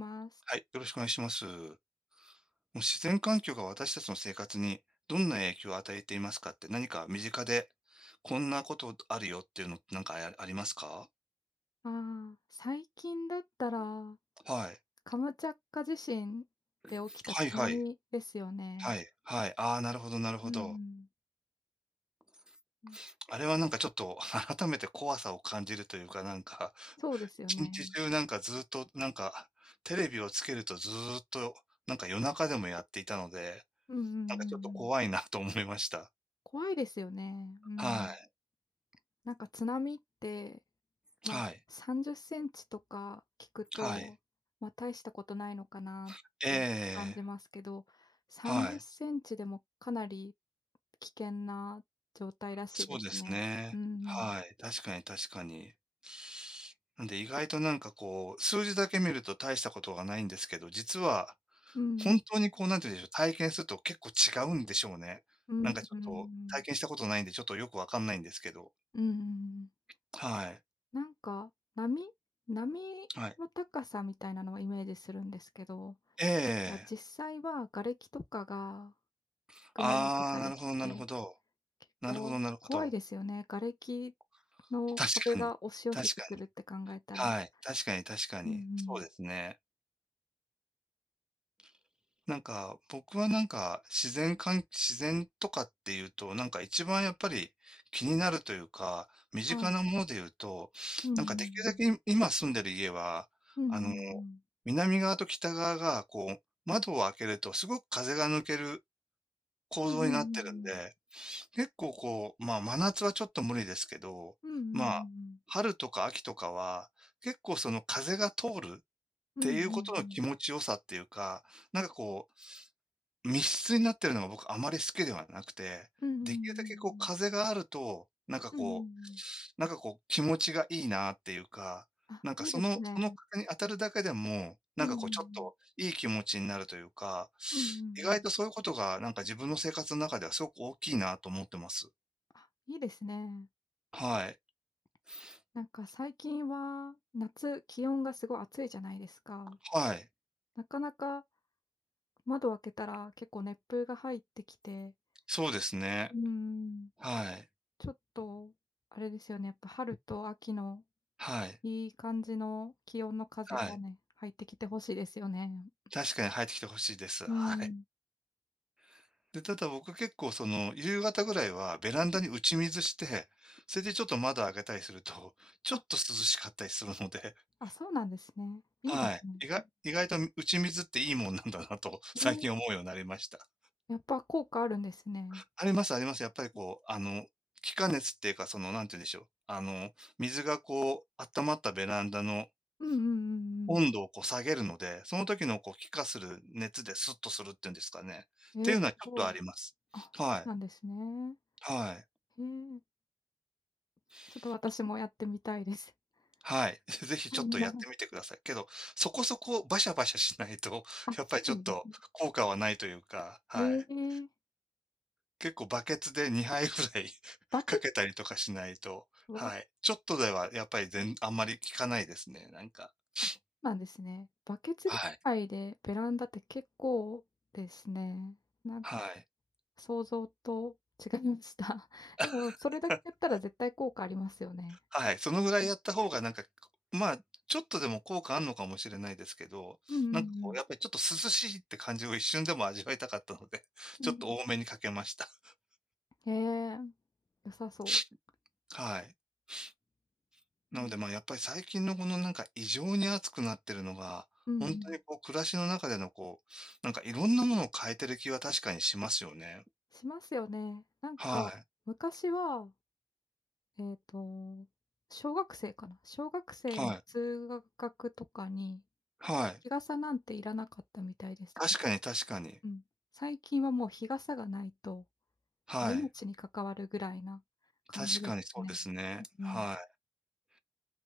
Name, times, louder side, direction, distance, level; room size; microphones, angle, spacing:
voice 1, 0.5-1.8 2.2-2.3 2.7-4.8 5.1-7.6 7.9-11.1 14.5-14.8 17.2-17.8 18.8-20.7 22.9-27.2 27.6-31.5 31.9-33.6 34.7-36.1 37.8-38.3 41.2-41.6 43.7-44.1 46.1-47.2 48.4-48.7 52.7-53.7 54.1-55.7 56.0-56.7 57.0-61.3 61.7-65.2 65.6-65.8 66.1-68.7 70.1-70.6 73.2-73.3 76.2-76.9 79.5-81.3 82.0-82.9 85.0-85.5 85.9-86.3 87.1-88.6 88.9-89.5 92.3-99.1 99.3-103.2 103.7-104.2 104.7-106.4 106.7-108.8 109.7-114.3 114.7-115.0 115.5-116.9 117.2-118.8 119.4-122.7 123.2-125.9 126.3-128.8 129.2-131.8 132.2-135.5 135.8-141.9 143.9-144.4 145.1-145.4 149.6-150.1 155.3-156.1 157.0-157.4 161.2-161.6 163.5-163.7 165.9-167.6 168.9-169.0 169.3-177.3 178.9-183.3 185.3-187.3 187.6-191.0 191.3-192.5 193.7-198.9 199.2-200.5 201.6-202.0 204.1-204.5 206.4-211.8 212.1-213.8 215.4-217.4 217.7-219.0 219.3-222.9 223.2-223.4 224.9-225.1 228.8-229.2 232.2-232.6 234.9-236.4 236.9-237.2 237.5-243.4 243.8-245.5 247.9-248.0 248.7-249.1 249.5-249.7 250.7-254.2 254.6-259.6 261.2-261.6 266.7-267.0 269.2-269.6 271.6-272.6 275.7-276.0 277.9-279.9, equal, 10° right, 0.5 m, -35 dB
voice 2, 11.8-14.2 15.1-16.4 16.9-18.9 20.4-21.1 22.8-23.0 27.0-27.9 33.9-34.9 36.5-38.1 39.3-40.6 41.2-41.4 41.8-43.2 43.5-44.2 44.6-46.1 46.5-46.6 47.0-47.8 48.3-50.3 51.0-51.8 52.2-53.4 53.7-54.3 61.7-62.2 65.5-66.6 68.9-69.7 70.9-71.5 71.8-72.1 72.5-73.1 73.4-75.9 76.7-78.9 79.8-80.5 80.8-81.0 82.1-82.4 82.7-84.1 84.7-85.0 85.3-86.0 86.3-87.3 88.4-89.1 99.5-99.8 101.0-101.8 103.6-104.4 109.8-110.8 114.4-115.4 119.4-120.2 126.0-127.1 128.5-129.2 132.1-133.2 134.8-135.5 137.5-138.2 142.3-143.5 145.5-149.6 150.6-151.2 152.3-154.2 154.6-154.9 156.1-156.9 157.8-158.5 158.9-160.8 161.6-164.3 164.6-165.7 167.3-167.8 177.6-179.4 182.2-182.4 183.9-185.4 192.8-193.8 198.5-198.8 199.1-199.3 199.9-200.1 200.5-201.4 202.4-202.8 204.4-205.9 207.3-207.8 211.1-211.2 211.5-211.9 213.5-214.3 217.5-217.6 219.3-219.5 223.6-224.9 225.2-227.2 227.5-228.4 228.6-228.8 229.8-230.7 231.0-232.9 233.2-234.8 239.9-240.6 244.0-244.3 246.3-246.9 247.4-247.9 250.7-251.0 254.5-254.9 259.9-261.5 262.0-262.7 263.8-264.7 265.1-268.8 269.7-270.7 270.9-271.5 272.6-272.8 273.1-275.0 275.8-277.4 277.9-278.3 278.6-278.8 279.4-279.7, left 3 dB, 55° left, 0.4 m, -38 dB
3.0 x 2.1 x 3.1 m
wide cardioid pair, 45°, 8 cm